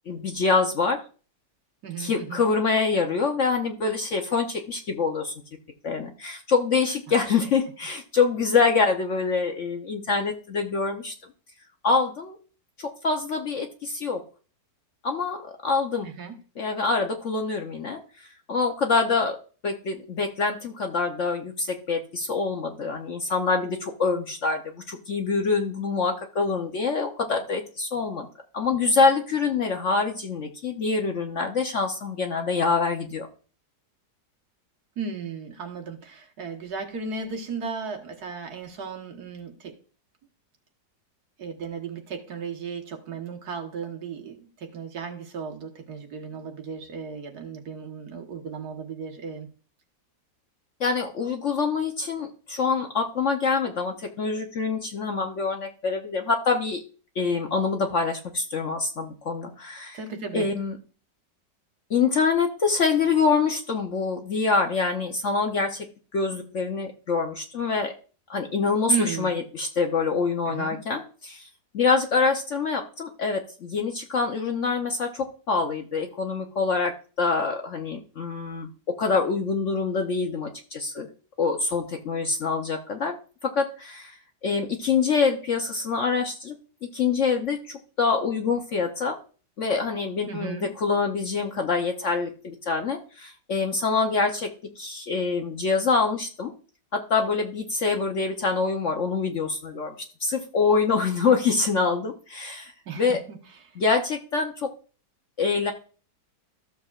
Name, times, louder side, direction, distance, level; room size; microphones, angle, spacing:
voice 1, 0.1-1.0 2.0-5.3 5.8-11.1 11.8-12.4 12.8-14.2 15.0-16.1 16.6-19.4 19.6-28.3 28.5-33.3 50.8-56.8 57.2-60.0 60.3-60.7 61.9-65.9 66.1-67.9 68.3-71.5 71.7-76.9 77.2-78.7 79.0-81.1 81.4-83.2 83.4-84.1 84.4-86.5 86.8-89.1 89.6-94.5 94.8-96.5 96.9-99.9 100.2-102.7 103.0-103.2 103.8-104.7 105.4-105.7, left 4 dB, 55° left, 1.0 m, -25 dB
voice 2, 1.8-2.5 7.1-7.3 16.0-16.3 35.0-39.8 41.4-49.5 59.9-60.5 68.9-69.3 70.4-70.8 90.3-90.7 102.9-103.8, right 5 dB, 65° right, 1.7 m, -35 dB
14.0 x 7.0 x 2.4 m
omnidirectional pair, 1.9 m